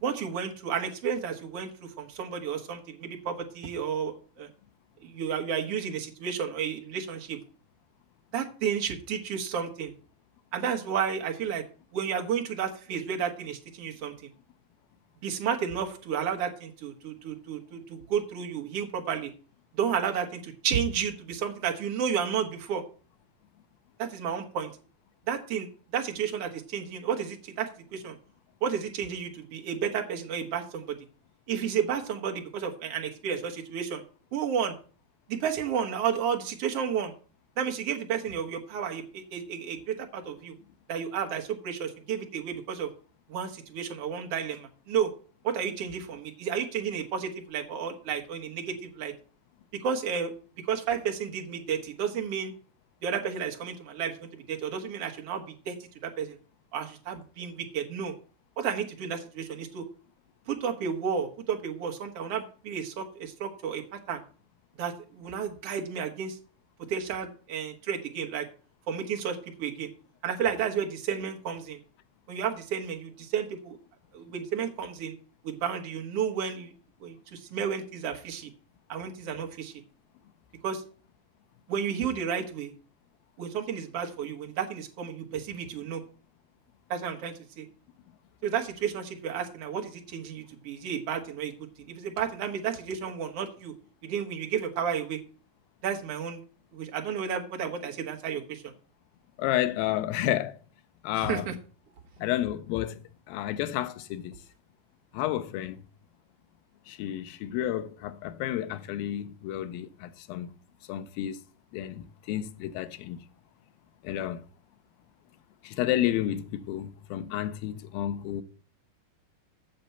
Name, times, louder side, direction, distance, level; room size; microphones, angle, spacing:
voice 1, 0.0-4.5 5.0-7.4 8.3-9.9 10.5-11.6 11.9-14.3 15.2-19.3 19.7-22.8 24.0-24.7 25.3-25.7 25.9-28.2 28.6-31.0 31.5-34.0 34.3-34.7 35.3-37.1 37.6-40.5 40.9-42.9 43.3-45.1 45.4-49.1 49.8-50.3 50.6-52.5 53.0-55.8 56.0-56.4 56.7-58.1 58.6-59.8 60.5-64.2 64.8-66.4 66.9-68.5 68.9-69.9 70.2-71.8 72.3-73.8 74.1-75.2 75.4-76.7 77.0-78.5 78.9-79.7 80.6-80.8 81.7-82.7 83.4-86.0 86.9-87.7 88.4-91.5 91.9-93.7 94.0-95.2 95.8-96.4 96.7-98.7 101.2-101.5, right 7 dB, 60° right, 1.6 m, -32 dB
voice 2, 99.4-100.6 101.0-101.5 102.2-103.0 103.3-104.4 105.1-105.8 106.9-110.5 110.9-111.4 111.7-113.2 114.0-114.4 115.6-118.4, left 13 dB, 90° left, 2.5 m, -31 dB
8.1 x 6.8 x 5.5 m
omnidirectional pair, 4.2 m